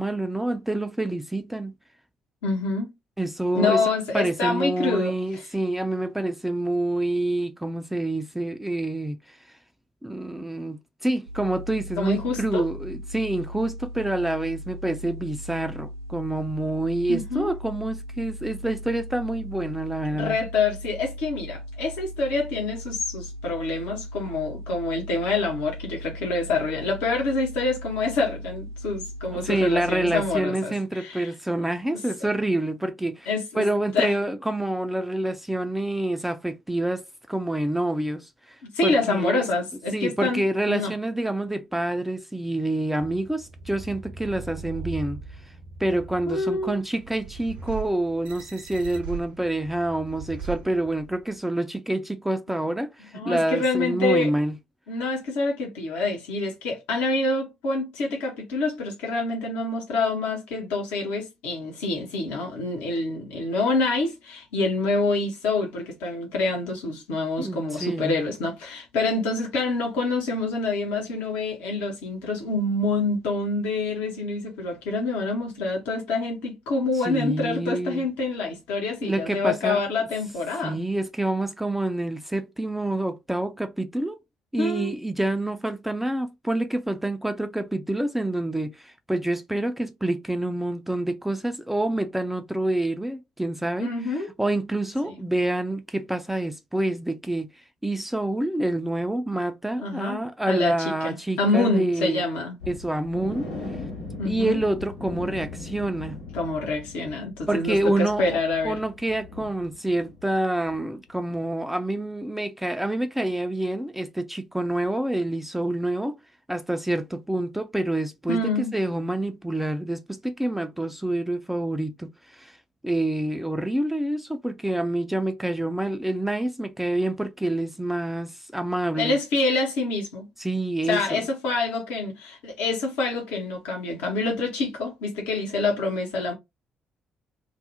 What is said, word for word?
malo, ¿no? Te lo felicitan. Ujú. Eso, eso No, es- me parece está muy crudo. muy, sí, a mí me parece muy, ¿cómo se dice? Eh, mm, sí, como tú dices, Como muy injusto. crudo, sí, injusto, pero a la vez me parece bizarro, como muy, esto, Ujú. ¿cómo es que es? Esta historia está muy buena, la verdad. Retorcido. Es que mira, esa historia tiene sus, sus problemas como, como el tema del amor, que yo creo que lo desarrollan. Lo peor de esa historia es cómo desarrollan sus, como sus Sí, las relaciones relaciones amorosas. entre personajes es Es, horrible porque, es, pero está- entre como las relaciones afectivas como de novios, sí, las porque amorosas, es que sí, porque están, no. relaciones digamos de padres y de amigos, yo siento que las hacen bien, pero cuando son con Mm, chica y chico o no sé si hay alguna pareja homosexual, pero bueno, creo que solo chica y chico hasta ahora, no, es que la hacen muy realmente, mal. no, es que eso es lo que te iba a decir, es que han habido pon, siete capítulos, pero es que realmente no han mostrado más que dos héroes en sí, en sí, ¿no? El, el nuevo Nice y el nuevo Soul, porque están creando sus nuevos Mm, como sí. superhéroes, ¿no? Pero entonces, claro, no conocemos a nadie más y uno ve en los intros un montón de héroes y uno dice, pero ¿a qué hora me van a mostrar a toda esta gente y cómo van a entrar toda esta Sí, gente en la historia si lo ya que se va a pasa, acabar la temporada? sí, es que vamos como en el séptimo, octavo capítulo y, Mm. y ya no falta nada. Ponle que faltan cuatro capítulos en donde pues yo espero que expliquen un montón de cosas o metan otro héroe, quién sabe, Ujú. o incluso Sí, vean qué pasa después de que y Soul, el nuevo, mata a, ajá, a a la la chica. chica Amun se de llama. eso, Amun, y el Ujú. otro cómo reacciona. ¿Cómo reacciona? Entonces nos Porque toca esperar uno, a ver. uno queda con cierta, mm, como a mí me, ca- a mí me caía bien este chico nuevo, el Soul nuevo, hasta cierto punto, pero después de que se Mm. dejó manipular, después de que mató a su héroe favorito, eh, horrible eso, porque a mí ya me cayó mal. El Nice me cae bien porque él es más Él amable. es fiel a sí mismo. O Sí, sea, eso. eso fue algo que, eso fue algo que no cambió. En cambio, el otro chico, viste que le hice la promesa a la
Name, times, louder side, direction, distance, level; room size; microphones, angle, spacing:
voice 1, 0.0-1.7 3.2-3.8 4.1-9.6 10.0-20.4 29.3-39.4 39.9-45.2 45.8-54.6 67.4-68.1 77.0-78.1 79.0-79.8 80.6-84.2 84.5-97.5 97.8-102.3 102.7-103.8 104.2-106.2 107.5-108.4 108.6-116.2 116.5-122.5 122.8-129.2 130.4-131.3, right 1 dB, 5° right, 0.3 m, -27 dB
voice 2, 2.4-2.9 3.5-5.5 12.0-12.7 17.1-17.5 20.1-31.3 32.2-32.3 33.3-33.6 33.9-34.1 38.7-40.4 40.7-40.9 46.3-46.8 53.1-54.3 54.9-80.8 84.6-85.0 93.8-94.3 99.8-100.2 100.5-102.6 104.2-104.6 106.3-108.8 118.3-118.7 128.9-130.3 130.9-136.3, left 3 dB, 65° left, 0.6 m, -26 dB
sound 1, 11.3-30.4, equal, 90° right, 0.4 m, -38 dB
sound 2, 43.0-51.3, right 5 dB, 60° right, 0.7 m, -39 dB
sound 3, 102.6-110.4 110.6-110.8 111.2-111.3, left 3 dB, 85° left, 1.0 m, -39 dB
2.4 x 2.0 x 2.7 m
figure-of-eight pair, 45°, 3 cm